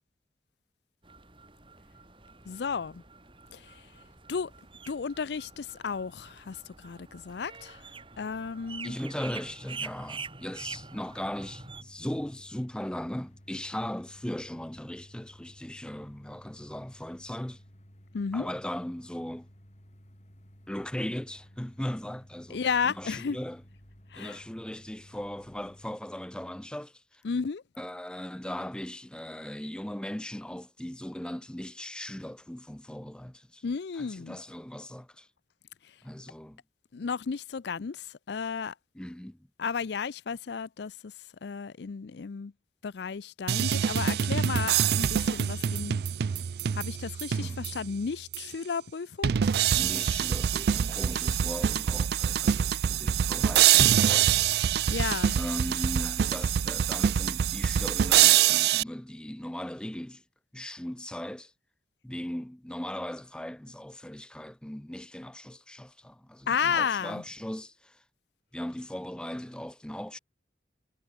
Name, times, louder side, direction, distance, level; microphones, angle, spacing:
sound 1, 1.0-11.8, right 4 dB, 30° right, 4.5 m, -45 dB
voice 1, 2.5-3.0 3.5-3.9 4.3-4.5 4.9-7.9 8.2-8.9 18.1-18.5 22.5-23.4 24.1-24.4 27.2-27.6 33.6-34.4 35.8-36.0 36.9-38.7 39.6-41.1 41.4-42.5 42.8-46.0 46.7-49.4 54.9-55.4 66.5-67.2, left 6 dB, 70° left, 0.5 m, -33 dB
voice 2, 8.8-17.6 18.3-19.5 20.7-23.6 24.1-27.2 27.8-33.6 34.0-35.3 36.0-36.6 39.0-39.4 47.4-47.6 49.7-54.5 55.3-60.2 60.5-61.5 62.0-68.0 68.5-70.2, left 1 dB, 5° left, 0.5 m, -38 dB
sound 2, 11.3-26.0, equal, 40° left, 3.9 m, -55 dB
sound 3, 43.5-47.9 48.3-48.4 49.2-58.8, right 9 dB, 60° right, 0.3 m, -25 dB
head